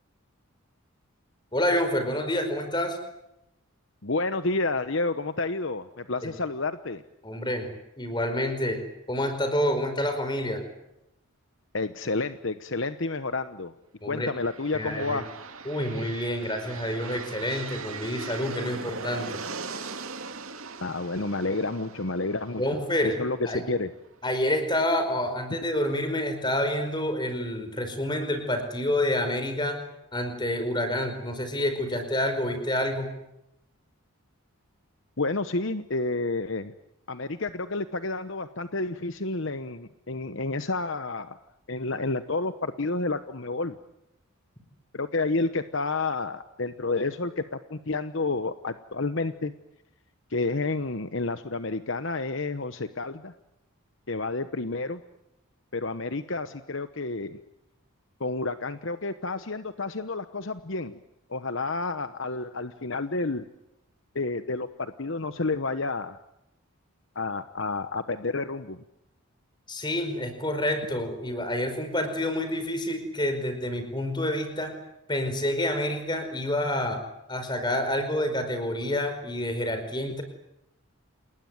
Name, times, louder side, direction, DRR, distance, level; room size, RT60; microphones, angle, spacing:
voice 1, 1.5-3.0 6.2-6.3 7.2-7.7 8.0-8.8 9.1-10.6 14.0-14.3 14.7-15.2 15.6-19.4 22.6-23.2 23.5-23.7 24.2-29.8 30.1-33.1 69.7-74.8 75.1-77.0 77.3-80.2, left 1 dB, 20° left, 8 dB, 4.9 m, -28 dB
voice 2, 4.0-7.0 11.7-13.7 14.1-15.2 20.8-22.6 23.0-23.9 35.2-36.7 37.1-41.4 41.7-43.7 44.9-47.4 47.7-49.5 50.3-53.3 54.1-55.0 55.7-57.4 58.2-61.0 61.3-63.4 64.1-66.2 67.1-68.8, left 3 dB, 60° left, 11 dB, 1.1 m, -30 dB
sound 1, 14.3-24.1, right 4 dB, 70° right, 2.4 m, -40 dB
29.0 x 20.5 x 9.4 m, 0.85 s
head